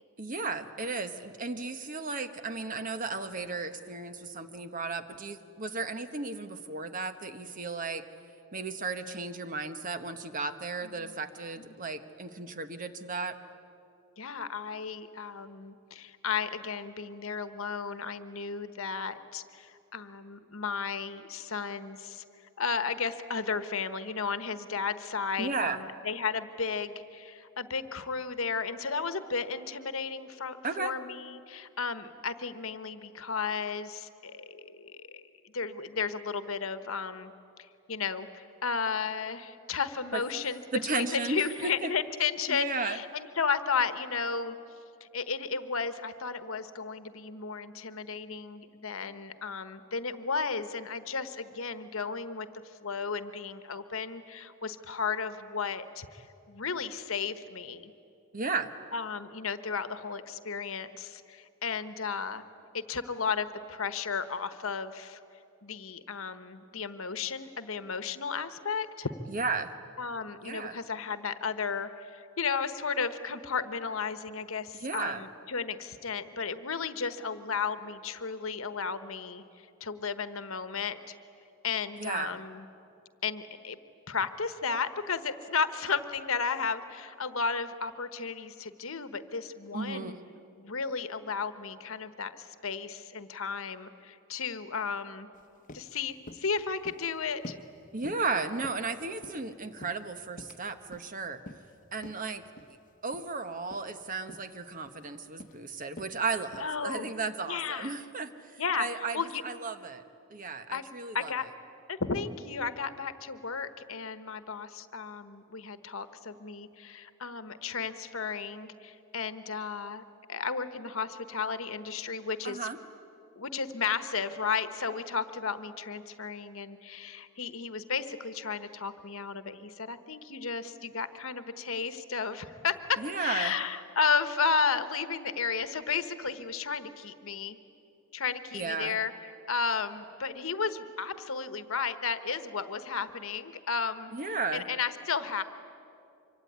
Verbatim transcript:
Yeah, it is. And do you feel like, I mean, I know the elevator experience was something you brought up, but do you was there anything even before that that you feel like maybe started to change your mindset once you got there that affected like and contributed to that? Yeah, I um I again being there alone, I knew that um my son's uh I guess other family, you know, on his dad's side, um Yeah. they had a big a big crew there, and so that was a bit intimidating for Okay. for me. Um I think mainly because eh, there there's a little bit of um you know, uh, tough Like emotions the between the tension. two fa the tension, Yeah. and so I thought, you know, it it it was I thought it was going to be more intimidating than, um, than it was, and I just again, going with the flow and being open was part of what really saved me, Yeah. um, you know, throughout the whole experience. And uh, it took a lot of the pressure off of the um the emotion of the emotional aspect. Yeah. Um, you know, Yeah. because I had that other, you know, I was sort of compartmentalizing, I guess, Yeah. um, to an extent, but it really just allowed me, truly allowed me to live in the moment and Yeah. um and it, practice that because it's not something that I have a lot of opportunities to do, but this one Mhm. really allowed me kind of that space and time to um to see see if I could do it. Yeah, no, and I think it's an incredible first step for sure. And like overall, it sounds like your confidence was boosted, which I love. I Oh, think that's yeah. awesome. Yeah. I I Well, just you I love it. Yeah, I I truly I love got it. uh, thank you. I got back to work and my boss, um, we had talks of me um, transferring, and uh, I work in the hospitality industry, which is Uh-huh. which is massive, right? So we talked about me transferring, and he he was basically trying to talk me out of it. He said, "I think you just you got kind of a taste of Yeah. of uh, leaving the area." So basically, he was trying to keep me trying to keep me Yeah. there. Um, but he was absolutely right. That is what was happening. Um, and Yeah. and I still have.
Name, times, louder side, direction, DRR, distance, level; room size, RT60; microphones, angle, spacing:
voice 1, 0.2-8.0 8.5-13.4 25.4-25.8 30.6-30.9 40.1-40.2 40.7-41.9 42.5-43.0 58.3-58.7 69.3-69.7 70.4-70.8 74.8-75.3 82.0-82.4 89.7-90.2 97.9-101.4 101.9-102.4 103.0-110.0 110.3-111.5 122.4-122.8 133.0-133.6 138.5-139.0 144.1-144.7, right 4 dB, 40° right, 9 dB, 1.2 m, -34 dB
voice 2, 14.2-22.2 22.6-35.2 35.5-37.3 37.9-40.6 40.9-44.6 45.1-52.5 52.8-57.9 58.9-62.4 62.7-65.2 65.6-69.1 70.0-79.4 79.8-81.1 81.6-82.6 83.2-83.8 84.1-90.2 90.6-95.3 95.7-97.6 106.6-107.1 107.5-108.0 108.6-108.9 109.1-109.4 110.7-110.8 111.1-111.5 111.9-120.0 120.3-122.7 123.3-137.6 138.1-139.1 139.5-144.1 144.5-145.4, left 5 dB, 70° left, 11 dB, 1.2 m, -33 dB
sound 1, 95.3-95.4 95.7-95.9 96.3-96.5 96.9-97.1 97.4-97.7 98.0-98.3 98.6-99.5 99.8-100.6 100.9-101.1 101.5-101.7 102.0-102.2 102.6-102.8 103.1-103.3 103.6-103.9 104.3-104.5 104.8-105.1 105.4-105.6 106.0-106.2 106.5-106.7, left 1 dB, 35° left, 1.0 m, -47 dB
25.0 x 24.5 x 9.5 m, 2.6 s
head